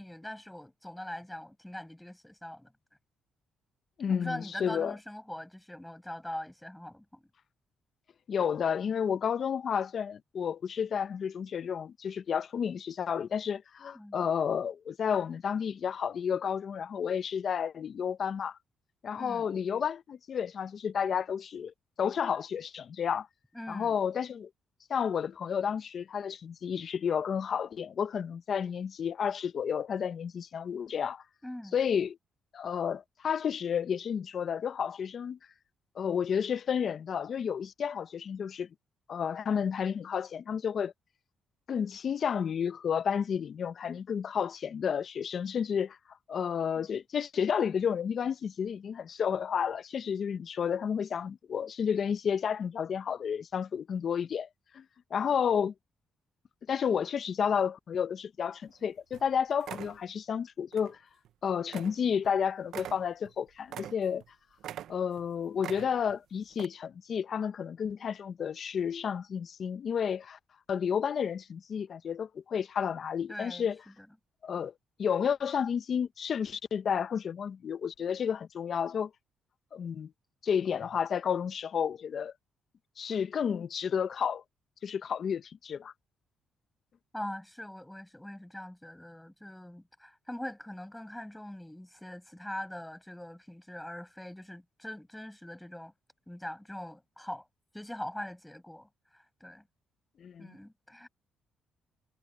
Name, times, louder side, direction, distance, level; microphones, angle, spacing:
voice 1, 0.0-2.7 4.1-7.3 13.9-14.2 19.2-19.5 23.5-24.0 31.4-31.8 73.3-73.7 74.0-74.1 87.1-95.9 96.3-97.4 97.7-99.6 100.4-101.1, left 1 dB, 5° left, 7.3 m, -42 dB
voice 2, 4.0-4.9 8.3-18.6 19.0-23.3 23.7-24.5 24.9-31.2 31.7-32.2 32.5-35.4 36.0-38.7 39.1-40.9 41.7-46.0 46.3-54.5 54.7-54.8 55.1-55.7 56.7-61.0 61.4-64.2 64.9-70.4 70.7-73.8 74.4-74.7 75.0-79.1 79.7-80.1 80.4-82.3 83.0-84.4 84.8-85.9 100.2-100.6, left 7 dB, 55° left, 0.7 m, -31 dB
sound 1, 58.7-58.8 59.1-59.3 59.6-60.0 60.7-60.9 61.2-61.3 61.7-62.0 62.2-62.3 62.7-64.3 64.6-65.3 65.6-66.2 66.5-66.7, right 11 dB, 75° right, 0.6 m, -43 dB
cardioid pair, 90°, 0 cm